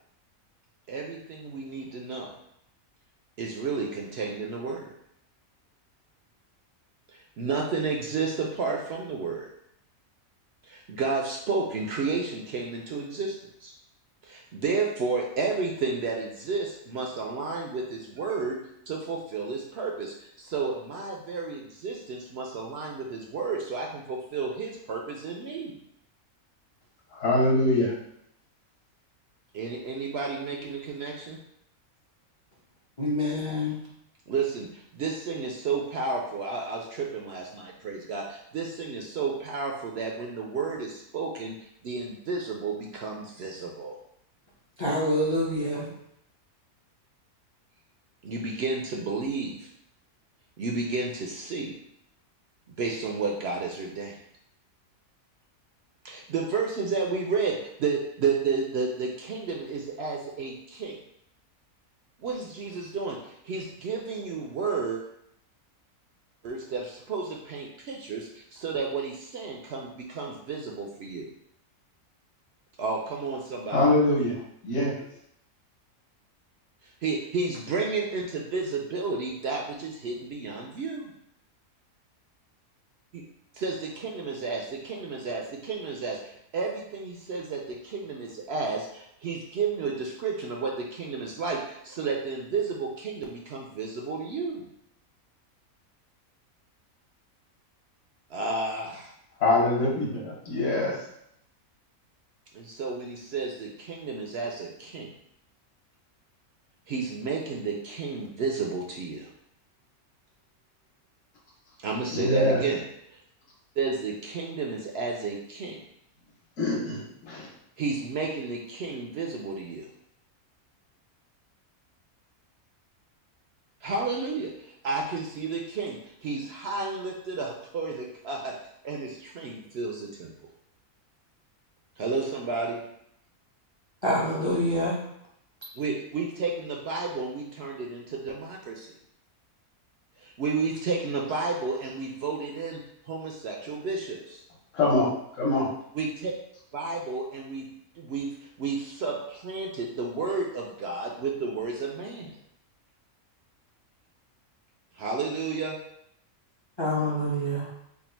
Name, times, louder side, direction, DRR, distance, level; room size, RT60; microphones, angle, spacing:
voice 1, 0.9-2.3 3.4-4.8 7.1-9.5 10.6-13.3 13.6-13.7 14.2-18.6 18.9-25.8 29.5-31.4 34.3-41.6 41.8-44.0 48.2-49.7 50.6-51.7 52.7-54.2 56.0-61.0 62.2-65.0 66.4-71.3 72.8-73.8 76.8-81.1 83.1-83.2 83.5-94.6 98.3-99.1 102.5-105.1 106.9-109.3 111.8-112.8 113.1-113.2 113.8-115.8 117.8-119.9 123.8-128.5 128.8-130.3 132.0-132.8 135.7-138.9 140.2-144.4 145.9-146.3 146.7-147.6 148.0-152.4 154.9-155.8, right 4 dB, 65° right, 0 dB, 0.6 m, -32 dB
voice 2, 27.1-27.9 73.7-74.4 74.6-74.9 99.4-100.9 112.1-112.6 116.6-117.0 117.3-117.5 144.7-145.1 145.4-145.6, left 2 dB, 60° left, -4 dB, 1.3 m, -23 dB
voice 3, 33.0-33.8 44.8-45.9 134.0-135.0 156.8-157.7, left 1 dB, 30° left, -6 dB, 0.5 m, -26 dB
3.6 x 2.2 x 4.3 m, 0.75 s
omnidirectional pair, 1.5 m